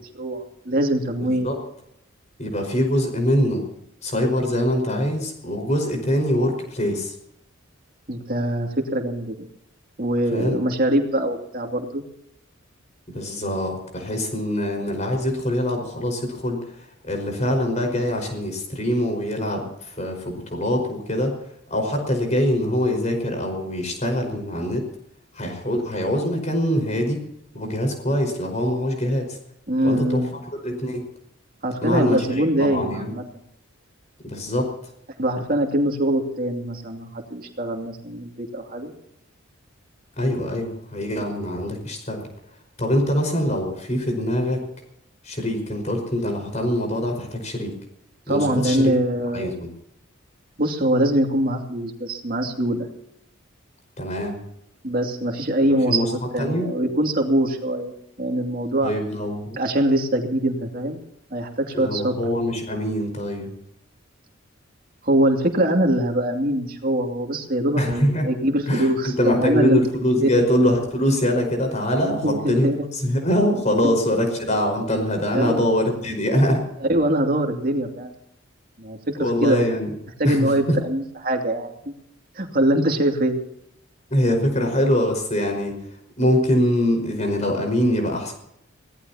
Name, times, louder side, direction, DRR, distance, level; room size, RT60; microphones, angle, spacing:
voice 1, 0.0-1.5 8.1-9.3 10.0-12.0 29.7-30.3 31.6-33.2 35.2-38.9 48.3-49.6 50.6-52.9 54.8-57.9 58.2-58.9 59.6-61.0 61.3-62.1 65.0-69.8 70.2-70.5 72.0-72.9 73.8-74.0 75.3-75.6 76.9-78.1 78.8-79.6 80.2-81.9 82.3-83.4, right 1 dB, 45° right, 3 dB, 2.6 m, -23 dB
voice 2, 1.2-1.6 2.4-3.6 4.0-7.2 10.3-10.6 13.1-21.3 21.7-24.9 25.3-27.2 27.5-29.4 29.8-30.2 30.6-31.0 31.8-33.1 34.2-34.9 40.2-42.3 42.8-44.6 45.2-47.7 48.3-48.9 49.3-49.7 54.0-54.4 55.9-56.1 56.4-56.7 58.8-59.6 61.7-63.5 67.8-68.3 68.7-76.6 79.2-79.9 80.2-80.8 84.1-85.8 86.2-88.3, left 1 dB, 35° left, 4 dB, 5.2 m, -23 dB
23.5 x 18.0 x 2.9 m, 0.76 s
head